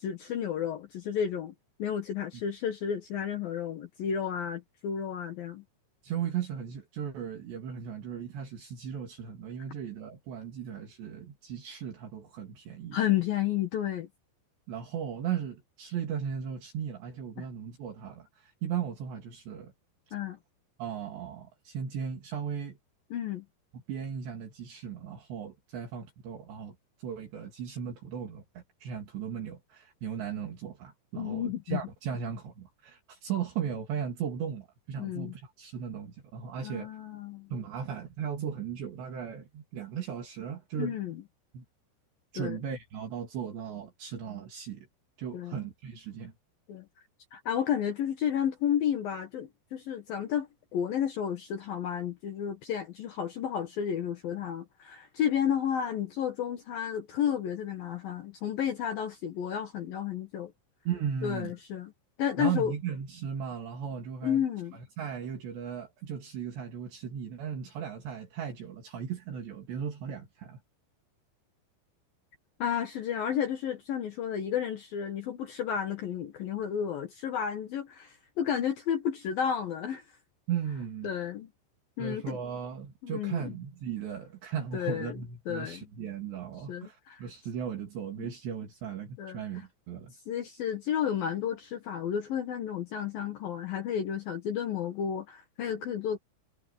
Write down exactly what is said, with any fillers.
只吃牛肉，只吃这种，没有其他吃试试其他任何肉，鸡肉啊、猪肉啊这样。其实我一开始很喜，就是也不是很喜欢，就是一开始吃鸡肉吃很多，因为这里的不管鸡腿还是鸡翅，它都很便宜，很便宜，对。然后，但是吃了一段时间之后吃腻了，而且我不知道怎么做它了。一般我做法就是，嗯，哦、呃，先煎，稍微，嗯，煸一下那鸡翅嘛，然后再放土豆，然后做一个鸡翅焖土豆那种感觉，就像土豆焖牛牛腩那种做法，然后酱酱香口嘛。做到后面我发现做不动了，不想做，不想吃那东西了，然后而且很麻烦，它要做很久，大概两个小时，就是准备，然后到做到吃到洗，就很费时间。对，哎，我感觉就是这边通病吧，就就是咱们在国内的时候有食堂嘛，你就是偏就是好吃不好吃也有食堂。这边的话，你做中餐特别特别麻烦，从备菜到洗锅要很要很久。嗯，对，是。但但是你一个人吃嘛，然后就会炒个菜，又觉得就吃一个菜就会吃腻，但是你炒两个菜太久了，炒一个菜都久，别说炒两个菜了。啊，是这样，而且就是像你说的，一个人吃，你说不吃吧，那肯定肯定会饿；吃吧，你就就感觉特别不值当的。嗯，对，所以说就看自己的，看我的时间，你知道吗？有时间我就做，没时间我就算了，去外面喝了。其实鸡肉有蛮多吃法，我就说一下那种酱香口，还可以就是小鸡炖蘑菇，还有可以做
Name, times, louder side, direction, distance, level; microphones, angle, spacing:
voice 1, 0.0-1.5 1.8-5.6 12.9-14.1 17.4-17.5 20.1-20.4 23.1-23.4 31.2-31.8 35.0-35.3 36.6-37.5 40.8-41.2 42.4-42.6 45.3-45.6 46.7-46.9 47.3-60.5 61.2-61.9 62.2-62.7 64.2-64.8 72.6-80.0 81.0-81.5 82.0-82.4 83.0-83.4 84.7-85.2 85.5-85.9 86.7-87.2 88.2-88.3 89.2-89.7 90.3-96.2, left 9 dB, 60° left, 2.8 m, -32 dB
voice 2, 6.0-13.0 14.7-19.7 20.8-22.8 23.9-36.9 37.5-41.0 41.5-41.6 42.3-44.9 45.2-46.3 60.9-61.6 62.4-64.4 64.7-70.6 80.5-81.1 82.0-90.1, right 8 dB, 65° right, 5.1 m, -37 dB
omnidirectional pair, 5.5 m